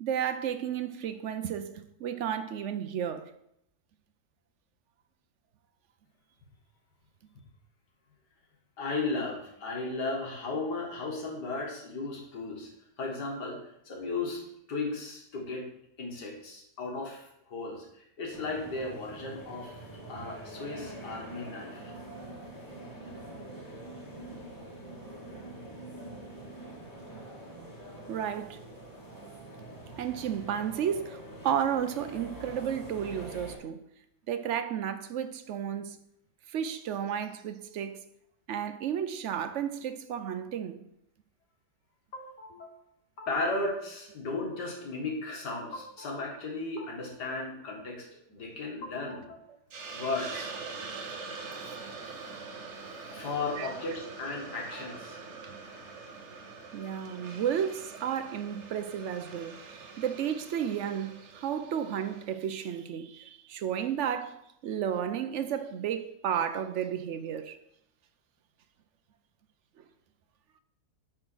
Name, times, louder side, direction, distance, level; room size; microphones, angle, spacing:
voice 1, 0.0-3.3 28.1-28.6 30.0-33.8 34.3-36.0 36.5-38.0 38.5-40.8 51.7-51.8 53.1-53.2 53.6-53.7 56.7-67.6, right 9 dB, 65° right, 0.7 m, -33 dB
voice 2, 8.8-12.7 13.0-14.4 14.7-15.7 16.0-21.9 42.1-42.8 43.2-49.5 49.9-50.6 53.1-55.2, left 3 dB, 80° left, 2.3 m, -35 dB
sound 1, 18.3-33.6, right 1 dB, 10° left, 1.6 m, -45 dB
Hiss, 49.7-62.2, right 4 dB, 50° right, 1.1 m, -44 dB
8.9 x 3.7 x 6.2 m
omnidirectional pair, 1.8 m